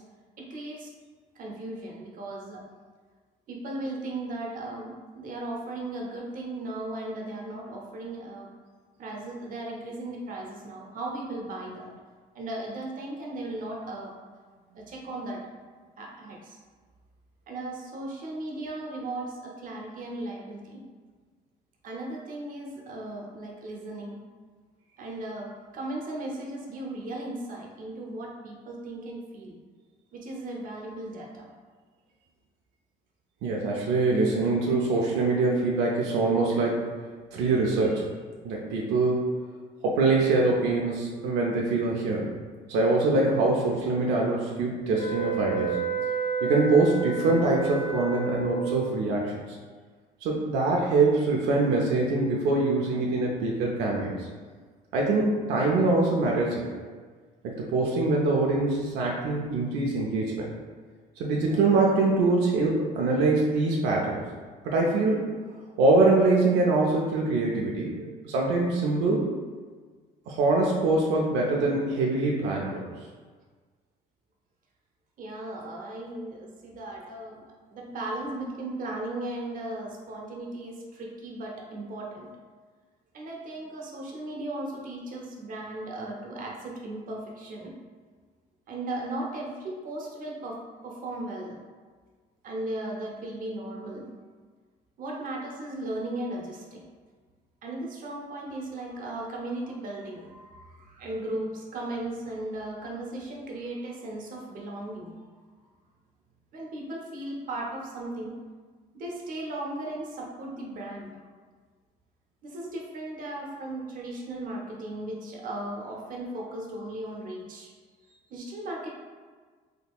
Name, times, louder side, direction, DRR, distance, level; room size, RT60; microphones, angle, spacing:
voice 1, 0.4-0.9 1.3-2.6 3.5-8.5 9.0-11.9 12.3-14.1 14.7-15.4 16.0-16.6 17.5-20.8 21.8-24.2 25.0-29.6 30.1-31.5 75.2-82.3 83.1-87.7 88.7-90.6 90.8-91.6 92.4-94.0 95.0-96.8 97.6-105.3 106.5-108.3 108.9-111.2 112.4-117.7 118.1-118.9, right 2 dB, 55° right, -1 dB, 0.7 m, -36 dB
voice 2, 33.4-36.9 37.3-38.1 38.4-39.3 39.8-42.3 42.7-45.8 46.4-49.4 50.2-54.3 54.9-56.7 57.4-60.5 61.2-64.2 64.6-65.3 65.8-69.3 70.3-72.8, right 3 dB, 90° right, -2 dB, 0.5 m, -24 dB
sound 1, 45.0-48.9, right 5 dB, 30° left, 0.4 m, -30 dB
3.6 x 2.7 x 2.3 m, 1.5 s
cardioid pair, 110°, 17 cm